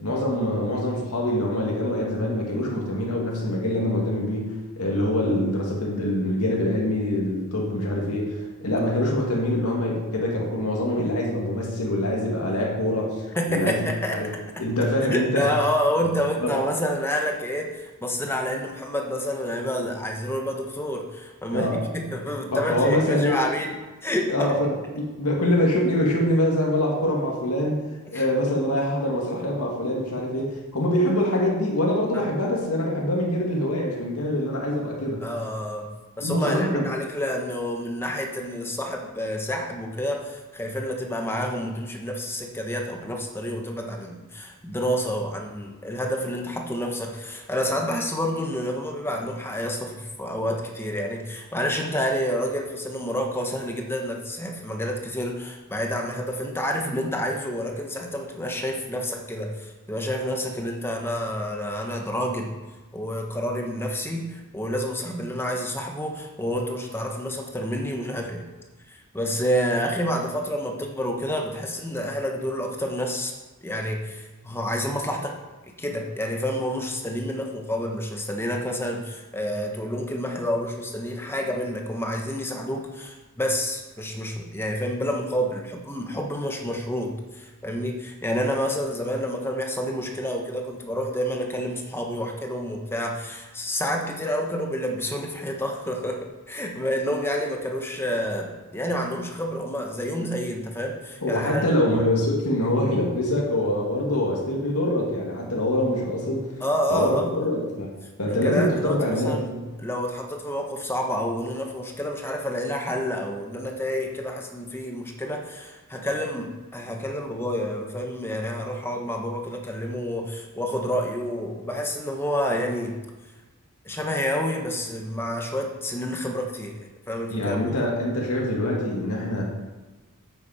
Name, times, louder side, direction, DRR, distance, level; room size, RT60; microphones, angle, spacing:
voice 1, 0.0-14.3 14.6-15.5 16.4-16.5 21.5-21.8 22.5-23.4 24.3-27.8 28.1-35.2 36.2-36.9 101.2-106.5 106.9-107.9 108.2-109.6 127.3-129.4, left 1 dB, 85° left, -2 dB, 2.1 m, -24 dB
voice 2, 13.3-14.3 15.1-23.8 24.0-24.5 28.1-28.2 32.1-32.3 35.2-62.5 62.9-68.4 68.9-73.3 73.6-75.3 75.8-101.6 106.6-107.6 108.3-123.0 123.8-127.9, equal, 10° left, 2 dB, 1.2 m, -29 dB
8.5 x 8.5 x 5.0 m, 1.2 s
head